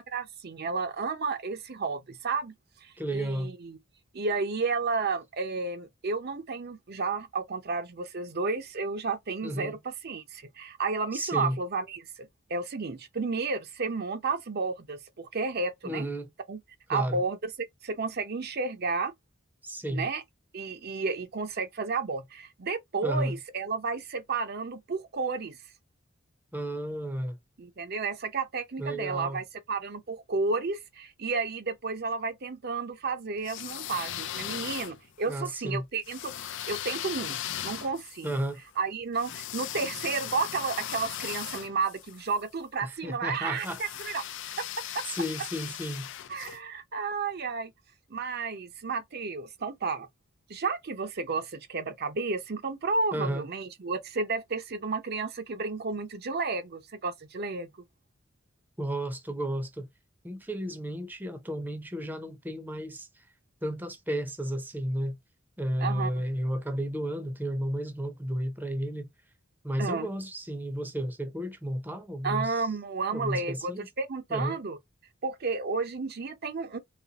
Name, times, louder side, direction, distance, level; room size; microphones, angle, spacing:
voice 1, 0.0-2.5 2.8-3.8 4.1-16.1 16.5-16.6 16.9-17.5 17.8-19.1 19.9-20.2 20.5-25.6 27.6-36.3 36.7-37.4 37.6-38.3 38.8-44.2 44.6-44.7 44.9-45.0 46.3-47.7 48.1-50.1 50.5-57.7 65.8-66.1 69.8-70.1 72.2-74.8 75.2-76.8, right 4 dB, 50° right, 0.6 m, -32 dB
voice 2, 3.0-3.5 9.4-9.7 11.1-11.6 15.8-16.3 16.9-17.2 19.6-20.1 23.0-23.4 26.5-27.4 28.8-29.4 35.3-35.8 38.2-38.6 42.8-43.8 45.1-46.1 53.1-53.4 58.8-59.9 60.2-63.2 63.6-65.2 65.6-69.1 69.6-72.7 73.1-73.9 74.3-74.6, equal, 10° right, 0.7 m, -33 dB
sound 1, 33.4-35.3 36.0-42.4 43.6-46.6, left 11 dB, 60° left, 0.4 m, -38 dB
4.2 x 2.1 x 4.0 m
head